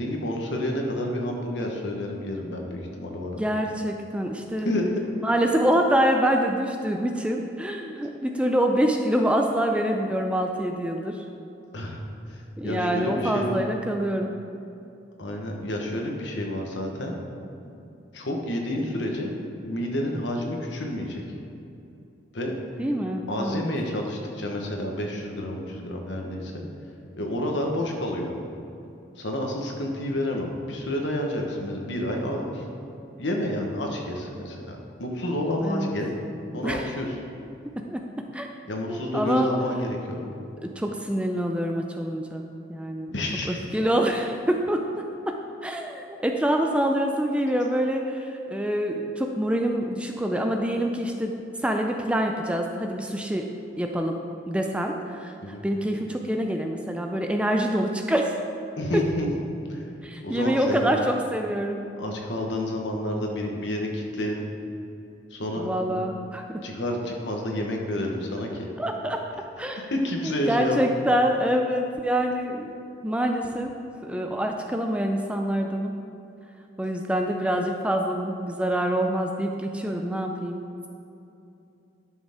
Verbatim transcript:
Peki onu söyleyene kadar bir hamburger söylerim, yerim ben büyük ihtimalle o arada. Gerçekten işte maalesef o hataya ben de düştüğüm için bir türlü o beş kilomu asla veremiyorum altı yedi yıldır. Ya Yani şöyle o bir şey var. fazlayla kalıyorum. Aynen. Ya şöyle bir şey var zaten. Çok yediğin sürece midenin hacmi küçülmeyecek. Ve Değil mi? az Evet. yemeye çalıştıkça mesela beş yüz gram, üç yüz gram her neyse. E oralar boş kalıyor. Sana asıl sıkıntıyı veren o. Bir süre dayanacaksın. Mesela bir ay aç. Yeme yani aç yesin mesela. Mutsuz ol ama aç Evet. ye. Ona alışıyorsun. Ya mutsuzluğu göze Ama alman gerekiyor. çok sinirli oluyorum aç olunca. Yani çok öfkeli oluyorum. Etrafa saldırasım geliyor böyle e, çok moralim düşük oluyor ama diyelim ki işte senle bir plan yapacağız, hadi bir sushi yapalım desem Hı hı. benim keyfim çok yerine gelir mesela, böyle enerji dolu çıkar. O zaman Yemeği o kadar çok senin seviyorum. aç kaldığın zamanlarda bir, bir yere kilitleyelim. Sonra Vallahi çıkar çıkmaz da yemek verelim sana ki kimseye şey yapma. gerçekten evet, yani maalesef e, o aç kalamayan insanlardanım. O yüzden de birazcık fazlanın bir zararı olmaz deyip geçiyorum, ne yapayım.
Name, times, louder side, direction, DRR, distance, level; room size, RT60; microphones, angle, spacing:
voice 1, 0.0-3.4 4.6-4.9 11.7-13.6 15.2-17.2 17.6-17.7 18.1-19.3 19.6-21.2 22.3-22.5 23.3-26.6 27.1-28.4 29.1-32.7 33.2-36.1 36.5-37.1 38.7-40.3 43.1-43.7 55.4-55.6 58.8-59.3 59.6-59.9 60.2-60.9 62.0-64.5 65.3-66.0 66.6-68.7 69.8-70.9, left 1 dB, 75° left, 1 dB, 1.3 m, -29 dB
voice 2, 3.4-4.7 5.2-11.2 12.6-14.3 22.8-23.7 35.6-35.9 36.6-36.9 37.8-38.5 38.9-39.5 40.6-43.1 43.5-45.4 45.6-51.3 51.6-53.5 53.8-58.3 58.9-59.0 60.0-61.8 65.5-66.6 68.8-69.9 70.2-72.7 73.0-73.7 74.0-75.9 76.8-80.6, equal, 5° right, 3 dB, 0.4 m, -26 dB
11.0 x 6.5 x 3.7 m, 2.8 s
head